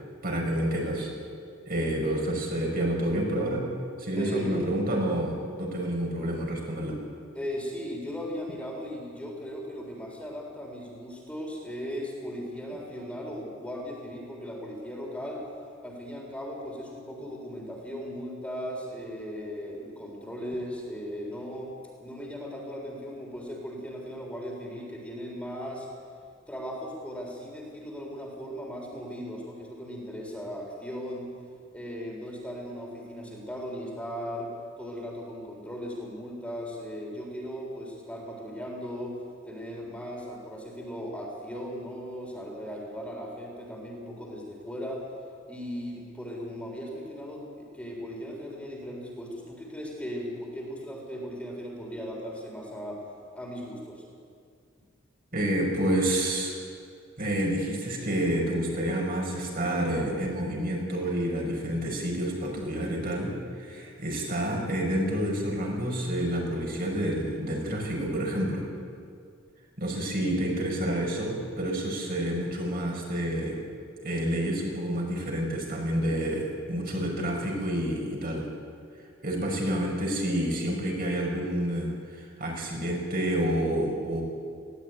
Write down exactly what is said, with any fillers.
para que lo entiendas. Eh, ¿lo estás eh, pillando todo bien por ahora? Si tienes alguna Eh, pregunta, no, no tengo ningún problema en responderla. eh, sí, yo lo había mirado y yo creo que lo que más se adapta a mis gustos es Policía Nacional o Guardia Civil, porque la policía local, al fin y al cabo, pues es un poco documentación, multas, eh, controles. Eh, no, no me llama tanto la atención como puede ser Policía Nacional o Guardia Civil, que tienen más trabajos, por así decirlo de alguna forma, más movidos, porque es lo que me interesa, acción, eh, no estar en una oficina sentado ni estar todo el rato con controles, con multas. Eh, yo quiero pues estar patrullando, tener más, por así decirlo, acción, ¿no? Sal- eh, ayudar a la gente también un poco desde fuera. Y por el, como habías mencionado que Policía Nacional tenía diferentes puestos, ¿tú qué crees que por qué puesto de Policía Nacional podría adaptarse más a, a mis gustos? Eh, pues eh, dijiste que te gustaría más estar en, en movimiento, ir a diferentes sitios, patrullar y tal. Está eh, dentro de esos rangos eh, la policía del, del tráfico, por ejemplo. No sé si te interesará eso, pero eso es eh, mucho más de eh, leyes un poco más diferentes también de mucho de tráfico y, y tal. Es básicamente si siempre que hay algún eh, accidente o, o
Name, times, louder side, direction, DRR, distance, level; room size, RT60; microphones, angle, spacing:
voice 1, 0.2-1.1 1.7-3.6 4.0-7.0 55.3-56.5 57.2-68.7 69.8-73.6 74.0-78.5 79.2-84.2, right 1 dB, 45° right, -1 dB, 5.7 m, -29 dB
voice 2, 4.2-4.7 7.3-15.4 15.8-21.7 22.0-25.9 26.5-31.3 31.7-45.1 45.5-53.0 53.3-54.0, equal, 5° left, -1 dB, 3.7 m, -37 dB
20.0 x 16.5 x 9.3 m, 2.2 s
head